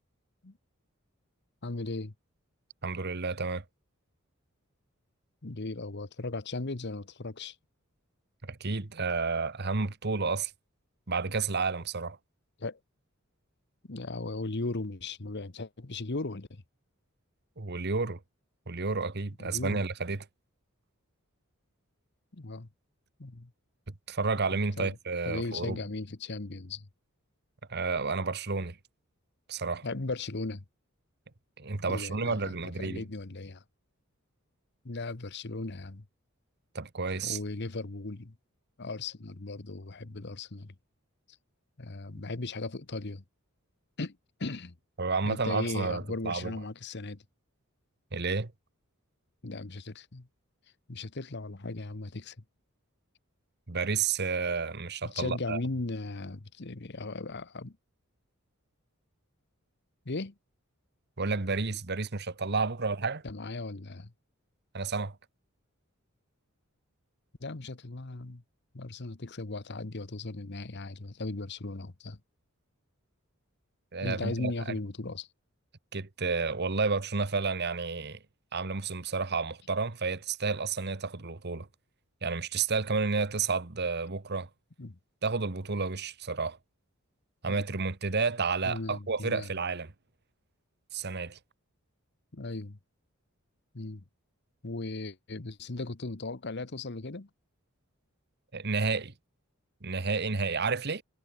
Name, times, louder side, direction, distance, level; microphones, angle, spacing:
voice 1, 1.6-2.1 5.4-7.5 12.6-12.8 13.9-16.6 19.4-19.8 22.3-22.7 23.2-23.5 24.5-24.9 25.3-26.9 29.8-30.6 31.8-32.5 32.8-33.6 34.8-36.0 37.2-38.3 38.8-40.7 41.8-43.2 44.0-44.7 45.2-47.2 49.4-50.3 50.9-52.3 55.0-57.8 60.0-60.3 63.2-64.1 67.4-68.4 68.7-72.2 74.0-75.3 84.8-85.0 87.5-87.6 88.6-89.5 92.3-92.8 93.7-94.0 94.6-97.3, left 3 dB, 55° left, 1.2 m, -37 dB
voice 2, 2.8-3.6 8.4-10.5 11.1-12.2 17.6-18.2 18.7-20.3 24.1-25.8 27.7-28.8 29.5-29.9 31.6-33.0 36.7-37.4 45.0-46.5 48.1-48.5 53.7-55.6 61.2-63.2 64.7-65.2 73.9-74.7 75.9-78.2 78.5-81.7 82.2-84.5 85.2-86.6 87.4-89.9 90.9-91.4 98.5-99.1 99.8-101.0, right 4 dB, 50° right, 1.3 m, -31 dB
head